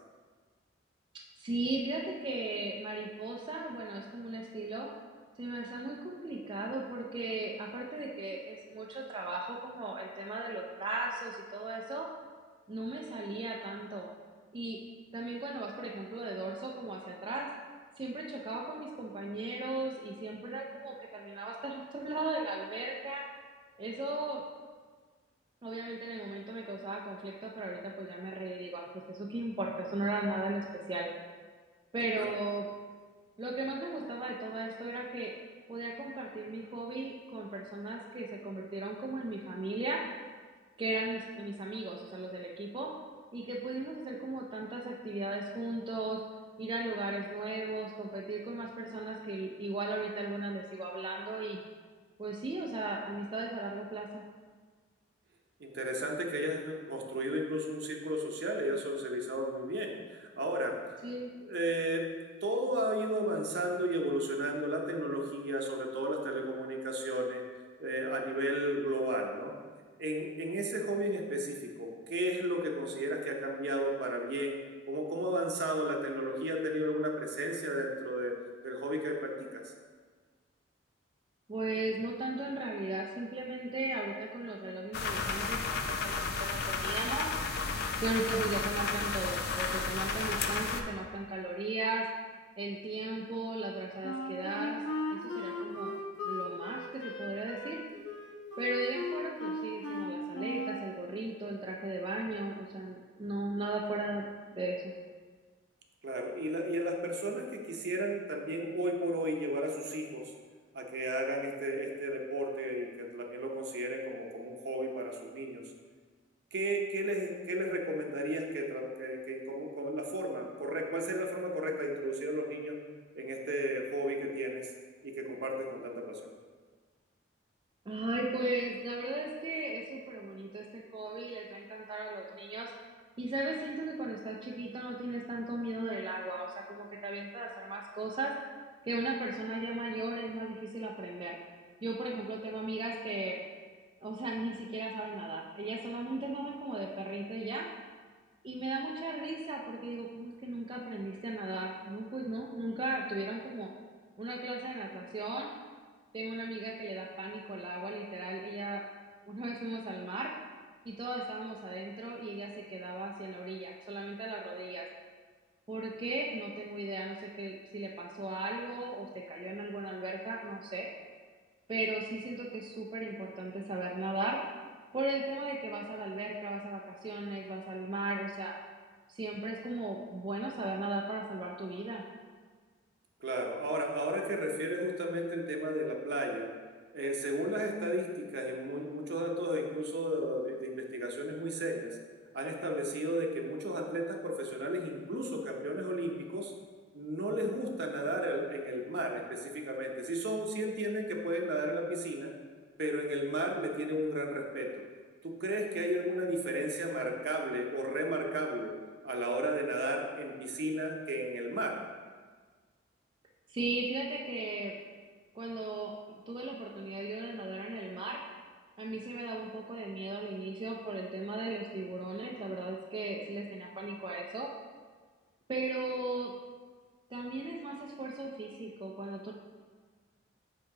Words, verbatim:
Sí, fíjate que mariposa, bueno, es como un estilo, se me hacía muy complicado porque aparte de que es mucho trabajo como el tema de los brazos y todo eso, no me salía tanto. Y también cuando vas, por ejemplo, de dorso como hacia atrás, siempre chocaba con mis compañeros y siempre era como que terminaba hasta el otro lado de la alberca. Eso obviamente en el momento me causaba conflicto, pero ahorita pues ya me reí y digo, "Ah, pues eso qué importa, eso no era nada en especial". Pero lo que más me gustaba de todo esto era que podía compartir mi hobby con personas que se convirtieron como en mi familia, que eran mis, mis amigos, o sea, los del equipo, y que pudimos hacer como tantas actividades juntos, ir a lugares nuevos, competir con más personas que igual ahorita algunas les sigo hablando y pues sí, o sea, amistades a largo plazo. Interesante que hayas construido incluso un círculo social y hayas socializado muy bien. Ahora, Sí, eh, todo ha ido avanzando y evolucionando la tecnología, sobre todo las telecomunicaciones, eh, a nivel global, ¿no? En, en ese hobby en específico, ¿qué es lo que consideras que ha cambiado para bien? ¿Cómo, cómo ha avanzado la tecnología? ¿Ha tenido alguna presencia dentro de- del hobby que practicas? pues no tanto en realidad, simplemente ahorita con los relojes inteligentes que antes solamente los teníamos, que ahorita pues ya te marcan todo, desde te marcan distancia, te marcan calorías, el tiempo, las brazadas que das, eso sería como lo más que se podría decir, pero de ahí en fuera pues sigue siendo las aletas, el gorrito, el traje de baño, o sea, no, nada fuera de eso. Claro, y, la- y a las personas que quisieran también hoy por hoy llevar a sus hijos a que hagan este, este deporte y que también lo consideren como, como un hobby para sus niños, ¿qué, qué les, qué les recomendarías que, tra- que, que como, como la forma correcta, cuál sería la forma correcta de introducir a los niños en este hobby que tienes y que compartes con tanta pasión? Ay, pues la verdad es que es súper bonito este hobby, les va a encantar a los niños. Y sabes, siento que cuando estás chiquito no tienes tanto miedo del agua, o sea, como que te avientas a hacer más cosas que una persona ya mayor es más difícil aprender. Yo, por ejemplo, tengo amigas que, o sea, ni siquiera saben nadar. Ellas solamente nadan como de perrito y ya. Y me da mucha risa porque digo, ¿cómo es que nunca aprendiste a nadar? No, pues no, nunca tuvieron como una clase de natación. Tengo una amiga que le da pánico al agua, literal. Ella, una vez fuimos al mar y todos estábamos adentro y ella se quedaba hacia la orilla, solamente a las rodillas. ¿Por qué? No tengo idea, no sé qué, si le pasó algo o se cayó en alguna alberca, no sé, pero sí siento que es súper importante saber nadar por el tema de que vas a la alberca, vas a vacaciones, vas al mar, o sea, siempre es como bueno saber nadar para salvar tu vida. Claro, ahora, ahora que refieres justamente el tema de la playa, eh, según las estadísticas y mu- muchos datos, e incluso de, de investigaciones muy serias, han establecido de que muchos atletas profesionales, incluso campeones olímpicos, no les gusta nadar al- en el mar específicamente. Sí, son, sí entienden que pueden nadar en la piscina, pero en el mar le tienen un gran respeto. ¿Tú crees que hay alguna diferencia marcable o remarcable a la hora de nadar en piscina que en el mar? Sí, fíjate que cuando tuve la oportunidad yo de nadar en el mar, a mí sí me daba un poco de miedo al inicio por el tema de los tiburones, la verdad es que sí les tenía pánico a eso, pero también es más esfuerzo físico cuando tú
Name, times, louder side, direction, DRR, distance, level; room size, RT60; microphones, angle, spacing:
voice 1, 1.4-4.9 5.4-12.1 12.7-14.1 14.5-14.8 15.1-17.5 18.0-23.2 23.8-24.4 25.6-31.1 31.9-32.7 33.4-35.3 35.7-40.0 40.8-42.9 43.3-46.2 46.6-51.6 52.2-54.2 61.0-61.3 81.5-87.3 88.0-92.0 92.6-94.8 95.1-95.9 96.2-97.8 98.6-104.3 104.6-104.9 127.9-132.7 133.2-138.3 138.8-141.4 141.8-143.4 144.0-147.7 148.4-153.7 154.2-155.5 156.1-158.8 159.3-160.3 160.8-164.8 165.7-170.9 171.7-174.4 174.9-178.6 179.1-182.0 213.5-214.7 215.3-215.9 216.3-218.2 218.8-224.5 225.5-226.3 227.1-229.3, right 2 dB, 25° right, -1 dB, 0.4 m, -37 dB
voice 2, 55.6-60.7 61.4-62.0 62.4-67.4 67.8-69.5 70.0-74.6 74.9-78.3 78.6-79.6 106.0-110.2 110.7-115.6 116.5-122.8 123.1-124.7 125.0-126.2 183.2-186.5 186.9-191.9 192.3-196.5 196.9-202.3 202.8-204.7 205.2-208.7 209.0-211.7, right 1 dB, 65° right, 2 dB, 0.7 m, -34 dB
sound 1, 84.9-90.8, left 4 dB, 60° left, 0.5 m, -33 dB
Wind instrument woodwind instrument, 94.0-100.8, left 1 dB, 85° left, 1.0 m, -37 dB
7.2 x 2.8 x 4.8 m, 1.5 s
head